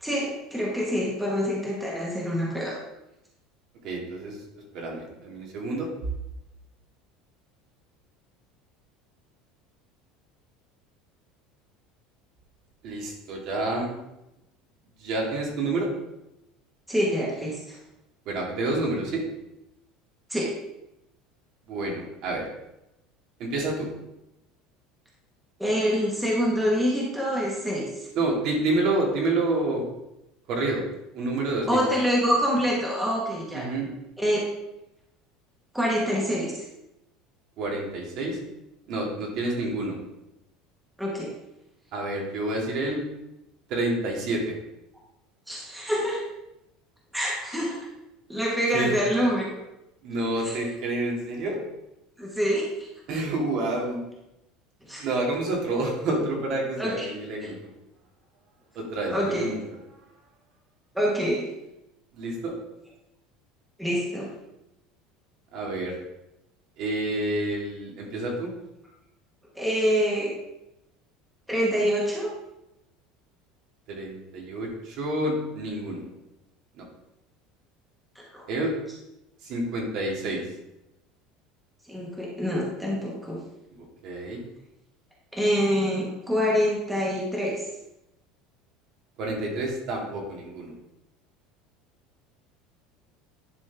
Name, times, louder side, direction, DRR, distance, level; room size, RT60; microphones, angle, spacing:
voice 1, 0.0-2.8 16.9-17.8 20.3-20.5 25.6-28.1 31.7-33.7 34.2-34.4 35.7-36.6 41.0-41.3 45.5-46.2 47.1-47.8 48.3-49.6 50.4-50.5 52.2-52.9 54.8-55.0 56.8-57.0 59.1-59.5 60.9-61.5 63.8-64.3 69.5-70.3 71.5-72.3 78.1-78.4 81.9-83.4 85.3-87.6, equal, 5° right, -4 dB, 1.4 m, -26 dB
voice 2, 3.8-4.4 4.7-5.9 12.8-13.9 15.0-15.9 18.3-19.2 21.7-22.5 23.4-23.9 28.2-29.8 30.5-30.8 31.1-31.8 33.5-33.9 37.6-38.4 38.9-40.0 41.9-43.0 43.7-44.6 48.7-49.0 50.0-51.6 53.1-54.0 55.0-57.6 58.7-59.7 62.1-62.5 65.5-65.9 66.8-68.5 73.9-76.0 76.7-76.8 78.5-78.7 79.4-80.5 84.0-84.4 89.2-90.7, right 2 dB, 50° right, -1 dB, 2.1 m, -28 dB
10.5 x 4.4 x 3.4 m, 0.89 s
cardioid pair, 155°, 0 cm